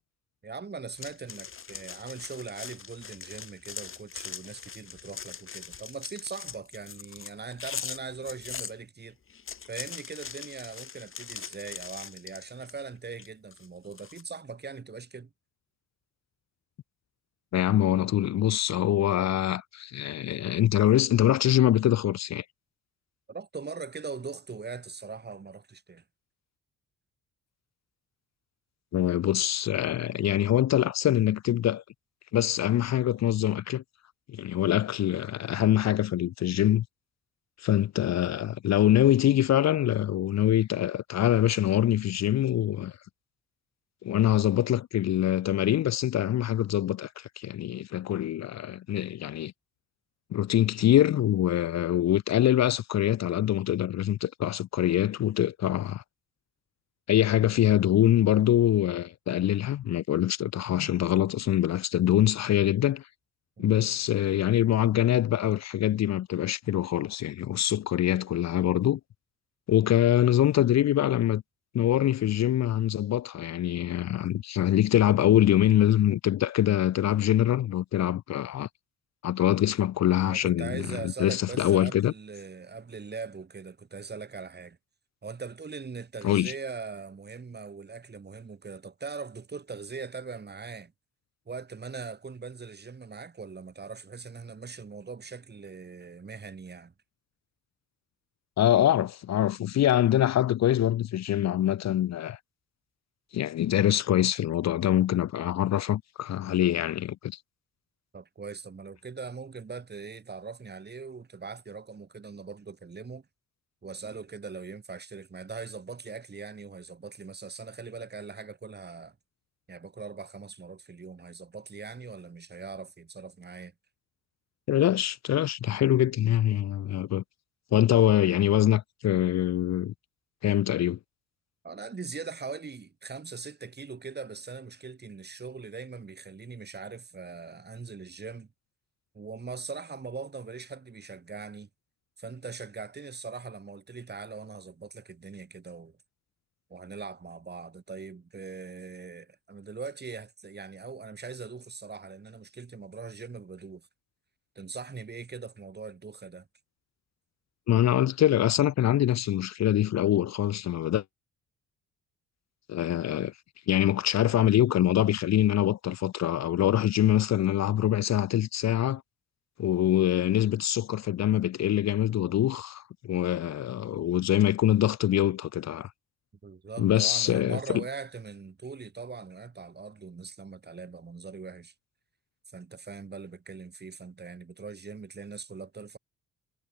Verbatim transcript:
يا عم انا سمعت انك عامل شغل عالي في جولدن جيم كده وكوتش وناس كتير بتروح لك وكده. طب ما تفيد صاحبك يعني. انا انت عارف ان انا عايز اروح الجيم بقالي كتير. فاهمني كده الدنيا ممكن ابتدي ازاي او اعمل ايه؟ عشان انا فعلا تايه جدا في الموضوع ده. فيد صاحبك يعني، ما تبقاش كده. لا يا عم، هو انا طول بص هو آه، انت لو لسه انت ما رحتش الجيم قبل كده خالص يعني. رحت مره كده ودخت وقعت الصراحه وما رحتش تاني. آه، بص آه، يعني هو انت الاحسن انك تبدا، بس اهم حاجه تنظم اكلك. يعني هو الاكل اهم حاجه في ال- في الجيم. فانت لو ناوي تيجي فعلا، لو ناوي تع- تعالى يا باشا نورني في الجيم و... وانا هظبط لك التمارين. بس انت اهم حاجه تظبط اكلك، يعني تاكل آه، يعني بروتين كتير و... وتقلل بقى سكريات على قد ما تقدر. لازم تقطع سكريات وتقطع اي حاجه فيها دهون برضو، آه، تقللها. ما بقولكش تقطعها عشان ده غلط اصلا، بالعكس ده الدهون صحيه جدا. بس آه، يعني المعجنات بقى والحاجات دي ما بتبقاش حلوه خالص يعني، والسكريات كلها برضو. وكنظام تدريبي بقى لما تنورني في الجيم هنظبطها يعني. آه، هخليك تلعب اول يومين، لازم تبدا كده تلعب جنرال، لو تلعب آه، عضلات جسمك كلها، انا كنت عشان عايز انت اسالك لسه في بس الاول كده. قبل قبل اللعب وكده، كنت عايز اسالك على حاجه. هو انت بتقول ان قول لي. التغذيه مهمه والاكل مهم وكده. طب تعرف دكتور تغذيه تابع معاه وقت ما انا اكون بنزل الجيم معاك، ولا ما تعرفش؟ بحيث ان احنا نمشي الموضوع بشكل مهني يعني. اه اعرف اعرف، وفي عندنا حد كويس برضه في الجيم عامة، آه، يعني دارس كويس في الموضوع ده، ممكن ابقى اعرفك عليه يعني وكده. طب كويس. طب ما لو كده ممكن بقى ت- ايه تعرفني عليه وتبعت لي رقمه كده، انا برضه اكلمه واساله كده لو ينفع اشترك معاه. ده هيظبط لي اكلي يعني، وهيظبط لي مثلا. أصل انا خلي بالك اقل حاجه كلها يعني، باكل اربع خمس مرات في اليوم. هيظبط لي يعني ولا مش هيعرف يتصرف معايا؟ متقلقش متقلقش، ده حلو جدا يعني. آه، وانت و- يعني وزنك آه، كام تقريبا؟ انا عندي زياده حوالي خمسة ستة كيلو كده. بس انا مشكلتي ان الشغل دايما بيخليني مش عارف آه، انزل الجيم. واما الصراحه اما بفضل مبقاليش حد بيشجعني. فانت شجعتني الصراحه لما قلت لي تعالى وانا هظبط لك الدنيا كده و... وهنلعب مع بعض. طيب آه، انا دلوقتي هت... يعني، او انا مش عايز ادوخ الصراحه، لان انا مشكلتي لما بروح الجيم بدوخ. تنصحني بايه كده في موضوع الدوخه ده؟ ما انا قلت لك، اصل انا كان عندي نفس المشكلة دي في الاول خالص لما بدأت. آه، يعني ما كنتش عارف اعمل ايه، وكان الموضوع بيخليني ان انا ابطل فترة، او لو اروح الجيم مثلا العب ربع ساعة تلت ساعة ونسبة السكر في الدم بتقل جامد وادوخ و... وزي ما يكون الضغط بيوطى كده. بالظبط. اه بس انا آه، في مره ال- وقعت من طولي طبعا، وقعت على الارض والناس لمت عليا، بقى منظري وحش. فانت فاهم بقى اللي بتكلم فيه. فانت يعني بتروح الجيم تلاقي الناس كلها بترفع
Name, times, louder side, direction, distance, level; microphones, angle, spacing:
voice 1, 0.4-9.2 9.7-15.3 23.3-26.0 63.6-63.8 80.2-84.8 85.2-90.9 91.5-96.9 108.1-113.3 113.8-119.1 119.7-123.7 131.6-138.5 139.1-141.7 142.2-146.0 146.7-153.9 154.5-156.5 176.4-181.7 182.5-186.0, right 5 dB, 35° right, 6.7 m, -41 dB
sound 1, 1.0-8.7 9.3-12.8 13.2-14.2, left 7 dB, 45° left, 3.1 m, -41 dB
voice 2, 17.5-22.4 28.9-31.8 32.3-33.8 34.3-36.8 37.6-42.9 44.0-49.5 50.3-56.0 57.1-63.1 63.6-69.0 69.7-71.4 71.7-78.7 79.2-82.1 86.2-86.5 98.6-102.4 103.3-107.4 124.7-127.2 127.7-129.9 130.4-131.0 157.7-161.0 162.7-163.3 163.7-169.0 169.6-175.9 176.8-177.8, left 12 dB, 60° left, 1.0 m, -24 dB
cardioid pair, 90°, 30 cm